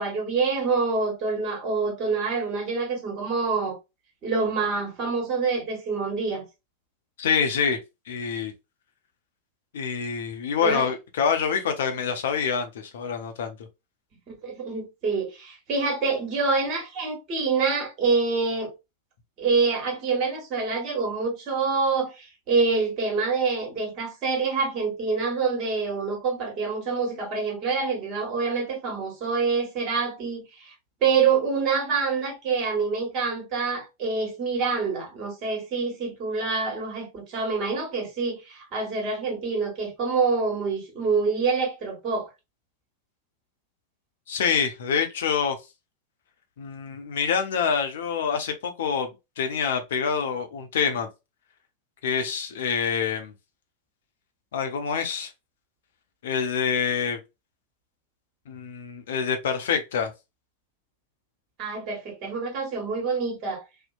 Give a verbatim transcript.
Caballo Viejo o, Torna- o Tonada de Luna Llena, que son como los más famosos de, de Simón Díaz. Sí, sí. Y, y, y bueno, Una- Caballo Viejo hasta que me la sabía antes, ahora no tanto. Sí, fíjate, yo en Argentina, eh, eh, aquí en Venezuela llegó mucho eh, el tema de, de estas series argentinas donde uno compartía mucha música. Por ejemplo, en Argentina obviamente famoso es Cerati, pero una banda que a mí me encanta es Miranda. No sé si, si tú la, lo has escuchado, me imagino que sí, al ser argentino, que es como muy, muy electropop. Sí, de hecho, mm, Miranda, yo hace poco tenía pegado un tema que es, eh, ay, ¿cómo es? El de, mm, el de Perfecta. Ay, perfecta, es una canción muy bonita.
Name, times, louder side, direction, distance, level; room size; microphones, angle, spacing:
voice 1, 0.0-3.8 4.2-6.4 10.6-10.9 14.3-18.7 19.4-30.7 31.0-42.3 61.6-63.6, right 4 dB, 35° right, 1.2 m, -26 dB
voice 2, 7.2-7.8 8.1-8.5 9.7-13.6 44.3-45.6 46.6-49.1 49.4-51.1 52.0-53.3 54.5-55.3 56.2-57.2 58.5-60.1, left 6 dB, 60° left, 0.5 m, -26 dB
2.7 x 2.1 x 2.5 m
figure-of-eight pair, 90°, 0 cm